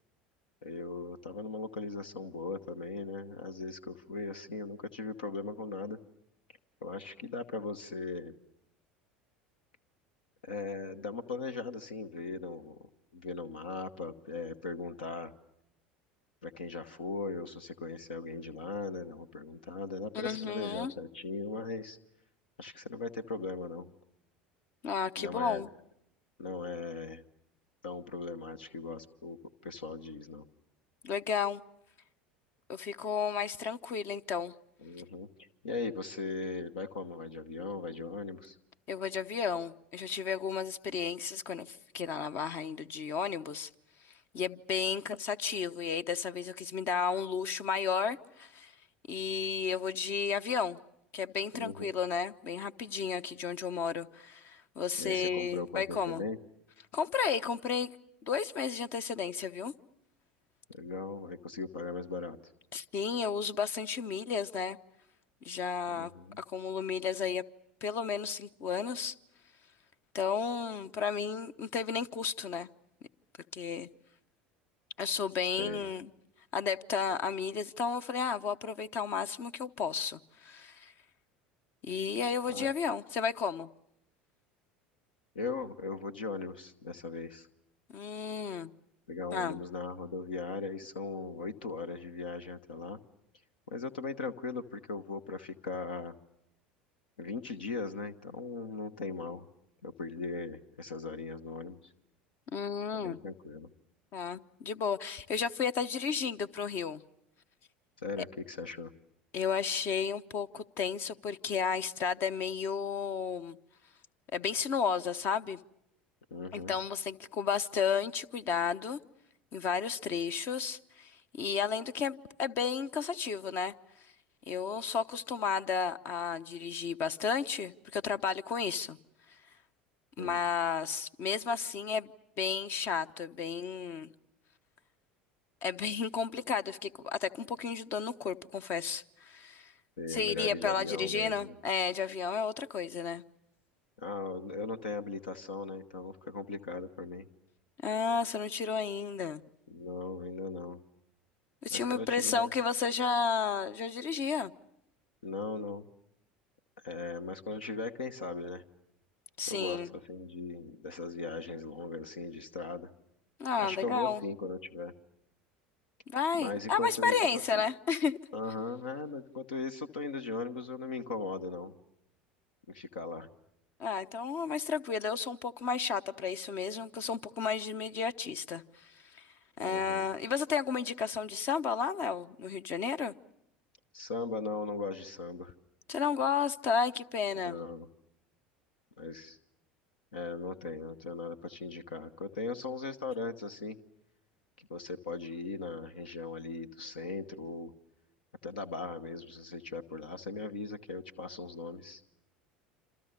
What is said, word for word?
Eu tava numa localização boa também, né? Às vezes que eu fui assim, eu nunca tive problema com nada. Eu acho que dá pra você é, dar uma planejada assim, ver no, ver no mapa, é, perguntar pra quem já foi, ou se você conhecer alguém de lá, né? Dar uma perguntada. Dá pra se planejar Uhum. certinho, mas acho que você não vai ter problema, não. Ah, que Não é, bom. não é tão problemático igual as- o pessoal diz, não. Legal. Eu fico mais tranquila, então. Uhum. E aí, você vai como? Vai de avião, vai de ônibus? Eu vou de avião. Eu já tive algumas experiências quando eu fiquei lá na Barra indo de ônibus. E é bem cansativo. E aí, dessa vez, eu quis me dar um luxo maior. E eu vou de avião, que é bem Uhum. tranquilo, né? Bem rapidinho aqui de onde eu moro. E aí, você comprou Você com vai como? antecedência? Comprei, comprei dois meses de antecedência, viu? Legal, aí conseguiu pagar mais barato. Sim, eu uso bastante milhas, né? Já Uhum. acumulo milhas aí há pelo menos cinco anos. Então, pra mim, não teve nem custo, né? Porque eu sou Sei. bem adepta a milhas, então eu falei, ah, vou aproveitar o máximo que eu posso. E aí eu vou de Ah, avião. Você vai como? eu, eu vou de ônibus dessa vez. Hum, Pegar o ônibus ah, na rodoviária e são oito horas de viagem até lá. Mas eu tô bem tranquilo porque eu vou para ficar vinte dias, né? Então não tem mal eu perder essas horinhas no ônibus. Tá bem hum, tranquilo. tá, de boa. Eu já fui até dirigindo pro Rio. Sério, o que que você achou? Eu achei um pouco tenso porque a estrada é meio, é bem sinuosa, sabe? Então Uhum. você tem que ir com bastante cuidado em vários trechos. E além do que é, é bem cansativo, né? Eu sou acostumada a dirigir bastante porque eu trabalho com isso. Sei. Mas mesmo assim é bem chato, é bem, é bem complicado. Eu fiquei com- até com um pouquinho de dor no corpo, confesso. É Você melhor iria ir de pra lá avião dirigindo? mesmo. É, de avião é outra coisa, né? Ah, eu não tenho habilitação, né? Então fica complicado para mim. Ah, você não tirou ainda. Não, ainda não. Eu tinha Mas uma quando eu impressão tiver. que você já, já dirigia. Não, não. É, mas quando eu tiver, quem sabe, né? Eu gosto Sim. assim de dessas viagens longas assim de estrada. Ah, Acho que eu vou sim legal. quando eu tiver. Vai. Mas É uma enquanto experiência, enquanto né? aham, é, mas enquanto isso eu tô indo de ônibus, eu não me incomodo não em ficar lá. Ah, então é mais tranquilo. Eu sou um pouco mais chata pra isso mesmo, porque eu sou um pouco mais imediatista. Uhum. Ah, e você tem alguma indicação de samba lá, Léo, no Rio de Janeiro? Samba não, não gosto de samba. Você não gosta? Ai, que pena. Não, mas é, não tenho, não tenho nada para te indicar. O que eu tenho são os restaurantes assim que você pode ir na região ali do centro, ou até da Barra mesmo, se você estiver por lá, você me avisa que aí eu te passo uns nomes.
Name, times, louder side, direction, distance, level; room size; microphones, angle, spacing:
voice 1, 0.6-6.0 6.8-8.3 10.4-12.8 13.1-15.3 16.4-22.0 22.6-23.9 25.2-25.6 26.4-27.2 27.8-29.4 29.6-30.5 34.8-38.6 51.5-51.9 55.0-56.4 60.7-62.5 65.9-66.4 75.6-75.8 82.5-82.7 85.3-87.5 89.1-93.0 93.7-96.1 97.2-99.5 99.8-101.9 102.9-103.7 108.0-108.9 116.3-116.7 130.2-130.4 140.0-141.5 144.0-147.3 149.7-150.8 151.7-152.5 155.2-155.9 156.8-158.6 159.5-162.9 163.6-164.9 166.4-167.2 167.5-167.6 168.3-171.7 172.7-173.3 179.6-180.0 183.9-185.5 187.4-187.9 189.0-189.4 190.1-193.8 194.6-197.7 198.4-202.0, left 4 dB, 80° left, 1.1 m, -39 dB
voice 2, 20.1-20.9 24.8-25.7 31.0-31.6 32.7-34.5 38.9-43.7 44.3-48.7 49.1-50.8 51.1-56.2 56.9-57.9 58.2-59.7 62.7-64.8 65.4-66.1 66.4-67.4 67.8-69.1 70.1-72.7 73.5-73.9 75.0-76.1 76.5-80.9 81.8-83.7 87.9-88.7 89.3-89.6 102.5-103.2 104.1-107.0 109.3-113.6 114.3-115.6 116.5-119.0 119.5-123.7 124.5-129.0 130.2-132.1 132.4-134.1 135.6-139.7 140.1-143.2 147.8-149.4 151.6-154.5 159.4-159.9 163.4-164.2 166.1-168.2 173.8-179.3 179.6-183.1 185.9-187.6, left 6 dB, 50° left, 0.9 m, -33 dB
27.5 x 27.5 x 6.6 m
hypercardioid pair, 75°, 5 cm